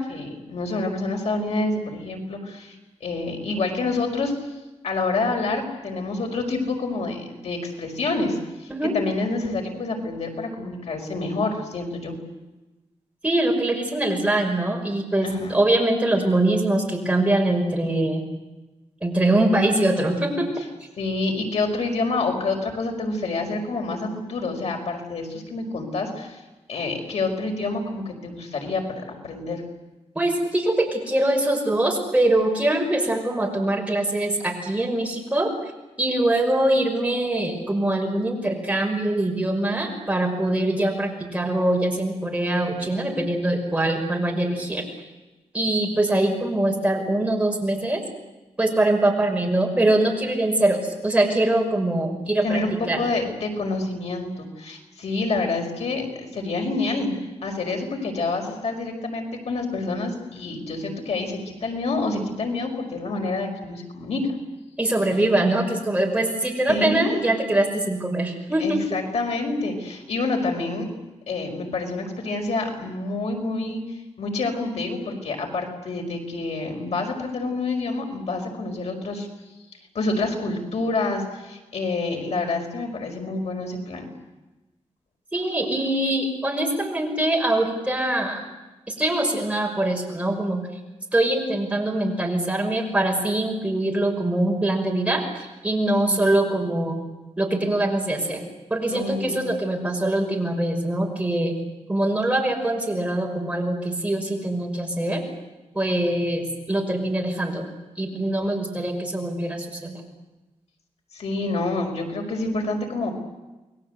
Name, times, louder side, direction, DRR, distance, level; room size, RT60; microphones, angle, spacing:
voice 1, 0.0-4.3 4.8-12.2 15.2-15.5 21.0-26.4 26.7-28.8 29.2-29.6 52.4-57.1 57.4-64.3 66.7-67.3 68.6-70.9 71.3-73.8 74.2-79.3 80.0-84.1 95.8-96.2 98.9-99.5 111.1-113.1, left 3 dB, 70° left, 3 dB, 5.3 m, -27 dB
voice 2, 13.2-18.2 19.0-20.5 30.1-35.5 36.0-44.8 45.5-48.0 48.6-52.6 52.9-53.0 64.8-68.8 85.3-88.4 88.9-90.6 91.1-97.0 97.4-98.4 98.7-101.5 101.9-105.2 105.7-107.6 108.0-110.0, right 1 dB, 10° right, 1 dB, 5.7 m, -23 dB
29.0 x 21.5 x 8.0 m, 1.1 s
wide cardioid pair, 165°, 11 cm